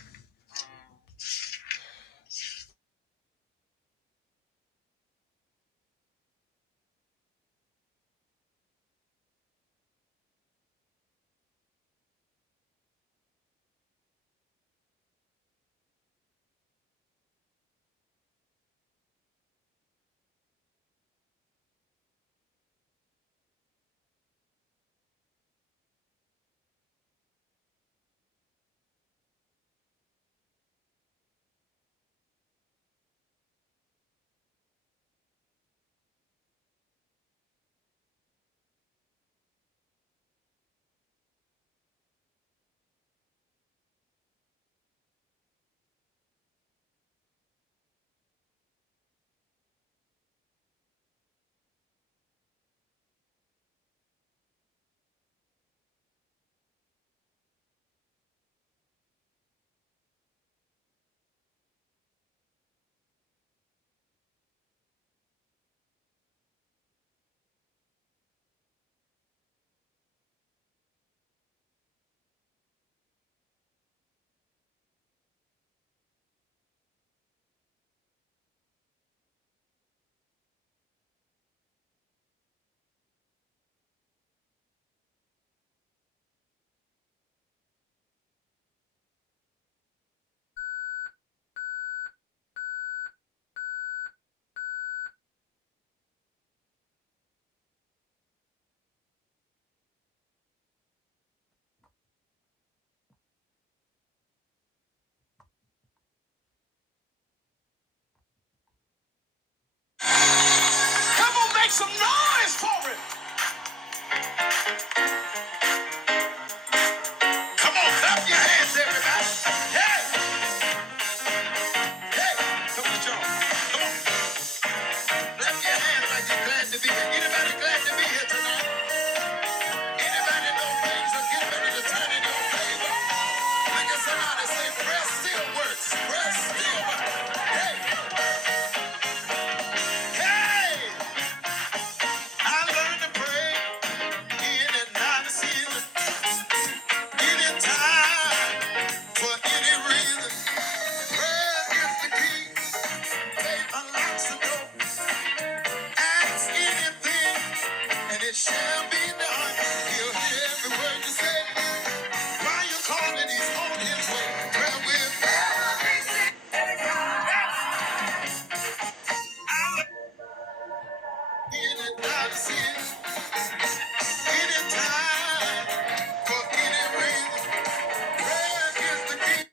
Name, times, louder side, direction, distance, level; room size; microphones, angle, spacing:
voice 1, 0.0-2.7, left 10 dB, 60° left, 0.5 m, -39 dB
Alarm, 90.6-91.1 91.6-92.1 92.6-93.1 93.6-94.1 94.6-95.1, left 12 dB, 80° left, 0.8 m, -34 dB
voice 2, 110.0-169.8 171.5-179.4, right 1 dB, ahead, 0.5 m, -26 dB
voice 3, 165.4-167.1 168.6-169.1 169.5-173.6 175.3-179.3, right 5 dB, 75° right, 0.8 m, -35 dB
2.4 x 2.2 x 2.6 m
cardioid pair, 135°, 18 cm